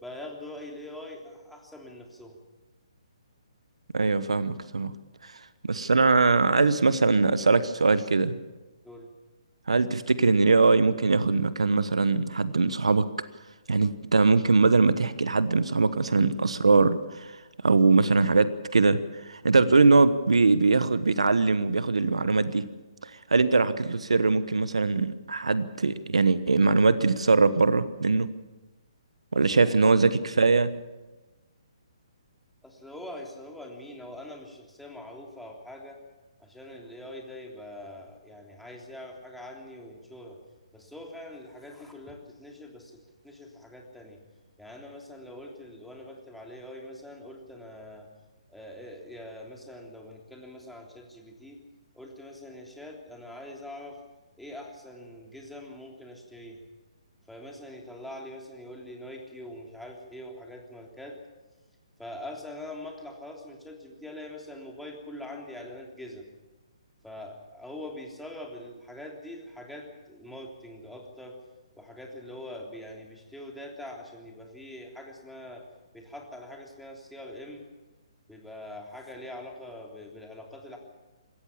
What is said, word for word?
بقى ياخدوا رأي ال إيه آي أحسن من نفسهم. ايوه فاهمك طبعا. بس انا عايز مثلا اسالك سؤال كده. دول. هل تفتكر ان الاي اي ممكن ياخد مكان مثلا حد من صحابك؟ يعني انت ممكن بدل ما تحكي لحد من صحابك مثلا اسرار او مثلا حاجات كده، انت بتقول ان هو بي بياخد بيتعلم وبياخد المعلومات دي، هل انت لو حكيت له سر ممكن مثلا حد يعني المعلومات دي تتسرب بره منه، ولا شايف ان هو ذكي كفاية؟ أصل هو هيسربها لمين؟ هو أنا مش شخصية معروفة أو حاجة عشان ال إيه آي ده يبقى يعني عايز يعرف حاجة عني وينشرها. بس هو فعلا الحاجات دي كلها بتتنشر، بس بتتنشر في حاجات تانية. يعني أنا مثلا لو قلت ال- وأنا بكتب على ال إيه آي مثلا قلت أنا آه، يا مثلا لو بنتكلم مثلا عن شات جي بي تي، قلت مثلا يا شات أنا عايز أعرف إيه أحسن جزم ممكن أشتريها. فمثلا يطلع لي مثلا يقول لي نايكي ومش عارف إيه وحاجات ماركات. فاصلا انا لما اطلع خلاص من شات جي بي تي الاقي مثلا الموبايل كله عندي اعلانات جزم. فهو بيسرب الحاجات دي لحاجات ماركتينج اكتر، وحاجات اللي هو بي يعني بيشتروا داتا عشان يبقى في حاجه اسمها، بيتحط على حاجه اسمها سي ار ام. بيبقى حاجه ليها علاقه ب- بالعلاقات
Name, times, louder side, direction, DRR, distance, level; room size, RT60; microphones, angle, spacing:
voice 1, 0.0-2.4 8.8-9.1 29.3-29.9 32.6-36.0 36.4-40.4 40.7-42.9 43.2-44.2 44.6-48.1 48.5-51.7 51.9-54.0 54.4-56.6 57.3-61.2 62.0-66.2 67.0-71.4 71.7-75.6 75.9-77.6 78.3-80.8, left 1 dB, ahead, 0 dB, 3.3 m, -43 dB
voice 2, 3.9-4.9 5.2-8.4 9.7-13.0 13.7-22.7 23.0-28.3 29.3-30.1 30.4-30.7, right 3 dB, 75° right, 14 dB, 1.1 m, -22 dB
26.0 x 14.0 x 7.3 m, 1.2 s
figure-of-eight pair, 135°, 3 cm